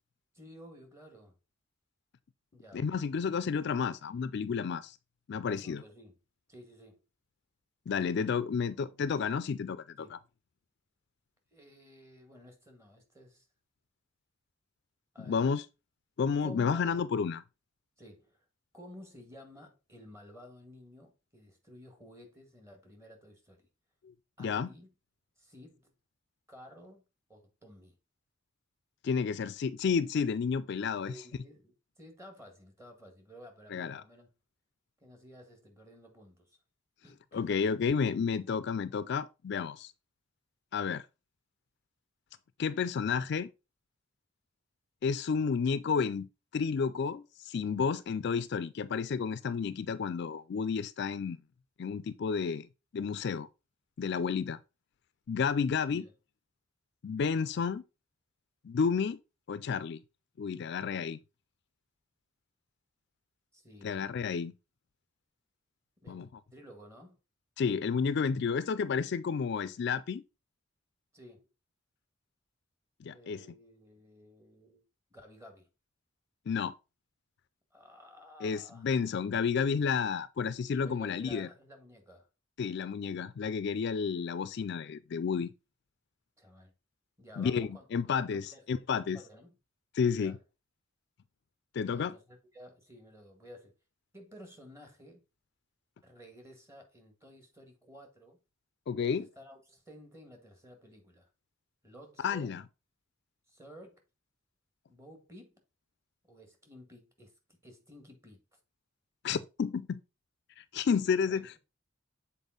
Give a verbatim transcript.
Sí, obvio, claro. Es Ya. más, incluso que va a salir otra más, ¿ah? Una película más. Me ha parecido. Chuta, sí. Sí, sí, sí. Dale, te, to- me to- te toca, ¿no? Sí, te toca, te Sí. toca. Eh, bueno, esta no, esta es. A ver. Vamos, vamos, me vas ¿Cómo? ganando por una. Sí. ¿Cómo se llama el malvado niño que destruye juguetes en la primera Toy Story? ¿Ya? ¿Andy, Sid, Carl o Tommy? Tiene que ser, sí, sí, sí, del niño pelado ese. Sí, eh, sí, estaba fácil, estaba fácil, pero bueno, para menos, Regalado. menos que no sigas este, perdiendo puntos. Ok, ok, me, me toca, me toca. Veamos. A ver, ¿qué personaje es un muñeco ventríloco sin voz en Toy Story? Que aparece con esta muñequita cuando Woody está en, en un tipo de, de museo de la abuelita. ¿Gabi Ya. Gabi, Benson, Dumi o Charlie? Uy, te agarré ahí. Te Sí, agarré ahí. Vamos, vamos. ventrílogo, ¿no? Sí, el muñeco ventríloco. Estos que parecen como Slappy. Sí. Ya, ese. Eh, Gabi Gabi. No, es Ah, Benson. Gabi Gabi es la, por así decirlo, Gabi como la Gabi es la, líder. es la muñeca. Sí, la muñeca, la que quería el- la bocina de, de Woody. Chaval. Ya, vamos. Bien, ¿Cuánto, cuánto me empates, tienes? empates. Empate, ¿no? Sí, Ya. sí. ¿Te Ya, toca? entonces voy a- sí, me lo voy a hacer. ¿Qué personaje regresa en Toy Story cuatro Ok. tras estar ausente en la tercera película? ¿Lotso, ¡Hala! Zurg, Bo Peep o Skimpy- Sk- Stinky Pete? ¿Quién será ese?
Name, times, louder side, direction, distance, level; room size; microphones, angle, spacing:
voice 1, 0.3-1.3 2.5-2.8 5.4-6.1 6.5-7.0 10.0-10.2 11.5-13.5 15.1-15.5 16.4-16.9 18.0-18.5 18.7-23.7 24.4-24.9 25.4-25.9 26.5-27.0 27.3-28.0 31.0-34.3 35.0-36.6 37.0-37.5 55.8-56.1 63.5-64.0 66.0-66.3 66.5-67.2 71.1-71.5 73.1-74.8 75.1-75.7 77.7-78.9 80.8-82.3 86.4-86.7 87.2-87.9 88.3-88.8 89.0-89.5 90.0-90.4 91.8-93.7 94.1-95.2 96.0-98.4 99.0-101.3 101.8-102.5 103.5-104.0 104.9-105.6 106.3-108.6 111.2-111.6, equal, 15° right, 1.6 m, -53 dB
voice 2, 2.7-5.0 5.3-5.8 7.9-10.2 15.3-15.6 16.2-17.4 24.0-24.1 24.4-24.7 29.0-31.1 33.7-34.0 37.3-39.9 40.7-41.0 42.6-43.5 45.0-46.3 46.5-51.4 51.8-52.7 52.9-53.5 54.0-54.6 55.3-56.0 57.0-57.8 58.6-59.2 59.5-60.0 60.4-61.2 63.8-64.5 66.1-66.3 67.6-70.2 73.0-73.4 76.5-76.7 78.4-81.5 82.6-85.5 87.4-89.2 89.9-90.4 91.7-92.1 98.9-99.3 102.2-102.6 109.2-110.0 110.6-111.6, left 6 dB, 60° left, 0.4 m, -31 dB
7.2 x 4.2 x 3.8 m
head